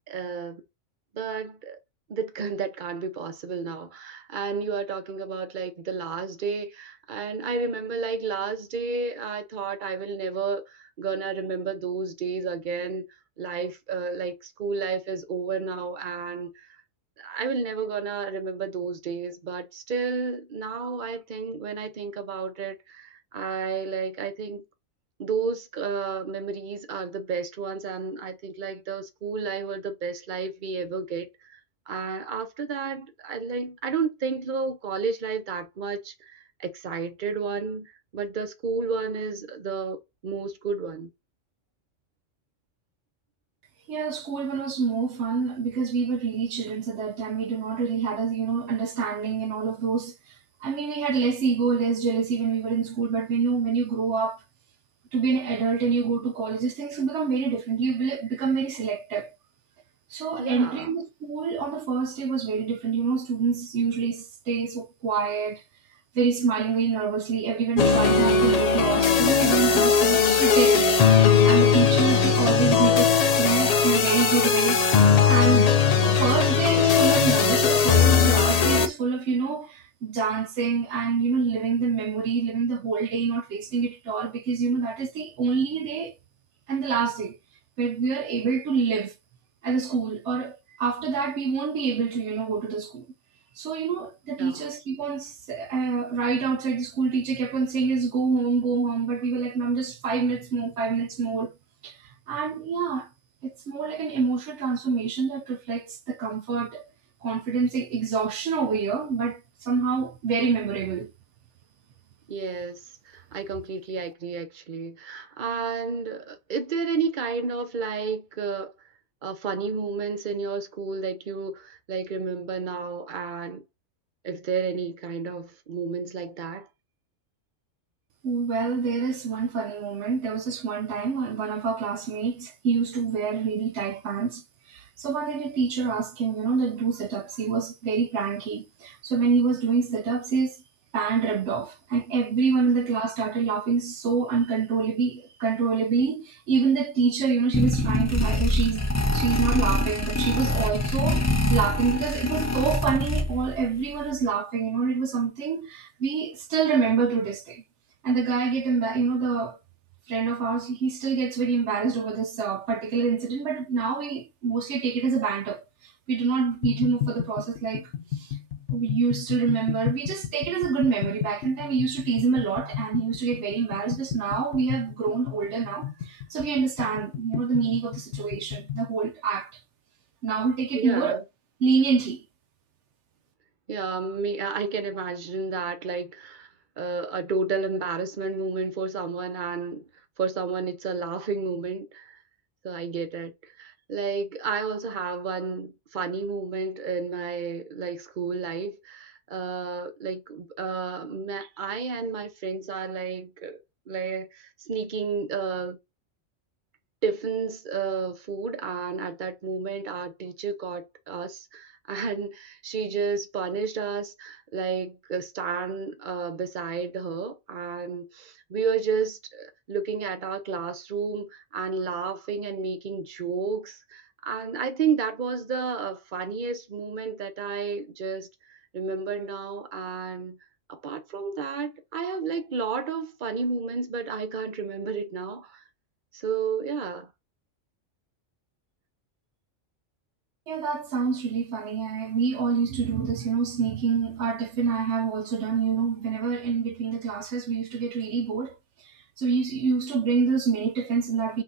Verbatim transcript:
uh, but that can that can't be possible now. And you are talking about like the last day, and I remember like last day I thought I will never gonna remember those days again. Life, uh, like school life is over now, and I will never gonna remember those days, but still now I think when I think about it, I like I think those uh, memories are the best ones, and I think like the school life or the best life we ever get. Uh, after that, I like I don't think the college life that much excited one, but the school one is the most good one. Yeah, school one was more fun because we were really children at that time. We do not really had a you know understanding and all of those. I mean, we had less ego, less jealousy when we were in school. But when you when you grow up to be an adult and you go to colleges, things become very different. You be- become very selective. So Yeah. entering the school on the first day was very different. You know, students usually stay so quiet, very smiling, very nervously. Everyone tries not to look lost. Everyone wants to predict. And the teachers they always make us feel in a very good way. And first day is full of nervousness, however, the last day is full of, you know, dancing and you know living the memory, living the whole day, not wasting it at all because you know that is the only day and the last day where we are able to live at the school or after that we won't be able to you know go to the school. So you know the Yeah. teachers keep on s- uh, right outside the school teacher kept on saying is go home, go home, but we were like ma'am just five minutes more, five minutes more. And yeah, it's more like an emotional transformation that reflects the comfort, confidence, and exhaustion over here, but somehow very memorable. Yes, I completely agree actually. And uh, is there any kind of like uh, uh, funny moments in your school that you like remember now? And if there any kind of moments like that? Well, there is one funny moment. There was this one time when one of our classmates, he used to wear really tight pants. So one day the teacher asked him, you know, to do sit-ups. He was very pranky. So when he was doing sit-ups, his pant ripped off. And everyone in the class started laughing so uncontrollably controllably. Even the teacher, you know, she was trying to hide that she's she's not laughing, but she was also laughing because it was so funny. All everyone was laughing, you know, and it was something we still remember to this day. And the guy get embarrassed, you know, the friend of ours, he still gets very embarrassed over this uh, particular incident, but now we mostly take it as a banter. We do not beat him up for the process like we used to remember. We just take it as a good memory. Back in time, we used to tease him a lot and he used to get very embarrassed, but now we have grown older now, so we understand, you know, the meaning of the situation, the whole act. Now we take it more Yeah. leniently. Yeah, me, I can imagine that like uh, a total embarrassment moment for someone, and for someone it's a laughing moment. So I get it. Like I also have one funny moment in my like school life. Uh, like uh, ma I and my friends are like like sneaking uh, Tiffin's uh, food, and at that moment our teacher caught us and she just punished us, like uh, stand uh, beside her, and we were just looking at our classroom and laughing and making jokes. And I think that was the uh, funniest moment that I just remember now. And apart from that, I have like lot of funny moments, but I can't remember it now. So yeah. Yeah, that sounds really funny. I, we all used to do this, you know, sneaking our tiffin. I have also done, you know, whenever in between the classes we used to get really bored. So we used, used to bring those mini tiffins in that we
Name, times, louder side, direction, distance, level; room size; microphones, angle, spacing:
voice 1, 0.1-0.6 1.1-1.8 2.1-13.0 13.4-16.7 17.2-24.6 25.2-31.6 31.9-41.1 60.4-60.9 94.4-94.7 112.3-118.7 119.2-123.6 124.2-126.7 180.7-181.2 183.7-186.5 186.8-189.9 190.2-192.2 192.6-203.6 203.9-205.8 207.0-230.4 230.7-235.6 236.1-237.1, right 5 dB, 45° right, 0.9 m, -31 dB
voice 2, 43.9-54.4 55.1-59.3 60.1-65.6 66.1-70.9 71.4-74.9 75.2-86.1 86.7-87.4 87.8-89.1 89.6-93.1 93.6-101.5 101.8-103.1 103.4-106.8 107.2-111.1 128.2-140.6 140.9-148.9 149.1-157.6 158.0-159.6 160.1-168.4 168.7-179.6 180.2-181.2 181.6-182.2 240.5-248.6 248.8-251.4, right 5 dB, 80° right, 0.9 m, -26 dB
sound 1, 67.8-78.9, left 6 dB, 55° left, 0.4 m, -19 dB
sound 2, 147.5-153.6, left 1 dB, 15° left, 0.6 m, -25 dB
sound 3, 166.6-178.9, left 10 dB, 90° left, 1.0 m, -33 dB
5.8 x 2.8 x 2.6 m
omnidirectional pair, 1.2 m